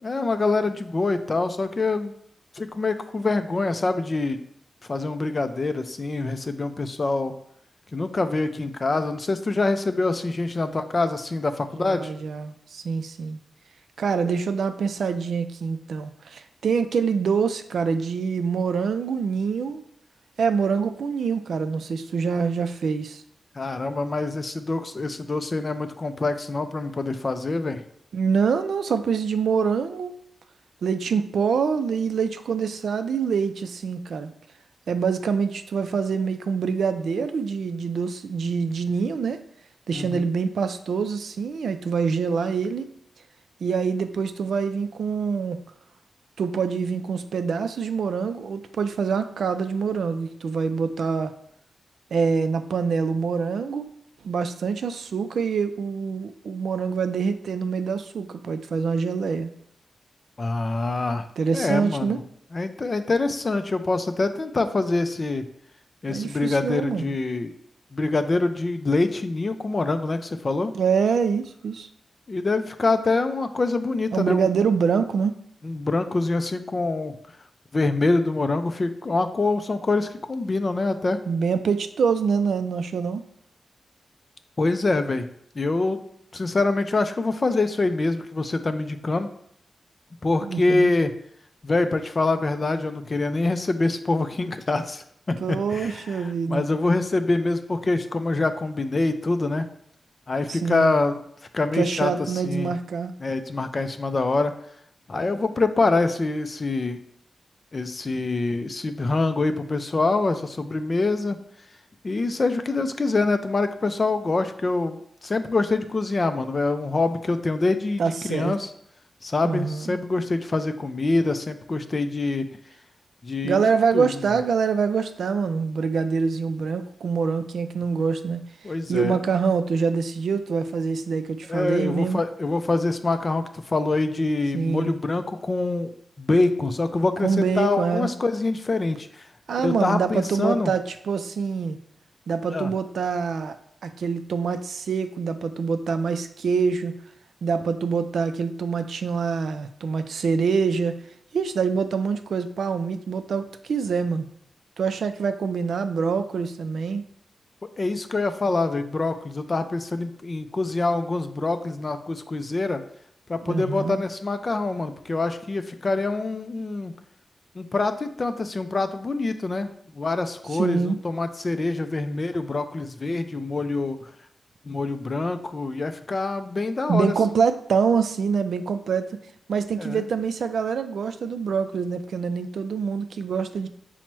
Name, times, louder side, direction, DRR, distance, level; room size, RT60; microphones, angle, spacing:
voice 1, 0.0-2.1 2.6-4.4 4.9-7.3 7.9-12.1 14.2-14.3 23.6-27.8 39.9-40.3 60.4-61.3 61.5-62.2 62.5-65.4 66.0-67.5 67.9-70.7 72.3-74.5 75.6-77.2 77.7-81.2 84.6-85.3 85.6-86.1 86.3-89.3 90.2-91.1 91.6-99.7 100.3-101.2 101.5-102.7 103.2-104.5 105.1-107.0 107.7-111.4 112.0-118.7 119.2-122.5 123.2-123.6 123.9-124.2 128.6-129.2 131.5-135.9 136.2-139.1 139.6-140.7 142.5-142.7 157.8-162.8 163.3-166.9 167.6-174.0 174.7-177.1 179.8-180.1, left 3 dB, 35° left, 9 dB, 0.3 m, -25 dB
voice 2, 11.8-13.4 14.0-19.8 20.4-23.2 28.1-30.2 30.8-34.3 34.9-39.4 39.9-42.9 43.6-45.6 46.4-51.3 52.1-53.9 54.2-59.5 61.4-62.2 66.1-67.2 70.7-71.9 74.1-75.4 81.3-83.2 90.4-90.9 95.4-96.6 100.5-100.9 101.7-103.2 118.0-118.5 119.4-119.9 123.4-128.4 128.9-132.2 134.5-135.0 137.2-138.1 139.5-141.8 142.3-143.6 143.8-146.9 147.4-150.9 151.3-154.3 154.8-157.0 163.4-164.0 170.5-171.0 176.9-179.1 179.5-183.7, right 5 dB, 90° right, 9 dB, 0.3 m, -25 dB
5.9 x 2.1 x 4.3 m, 0.68 s
wide cardioid pair, 120°, 0 cm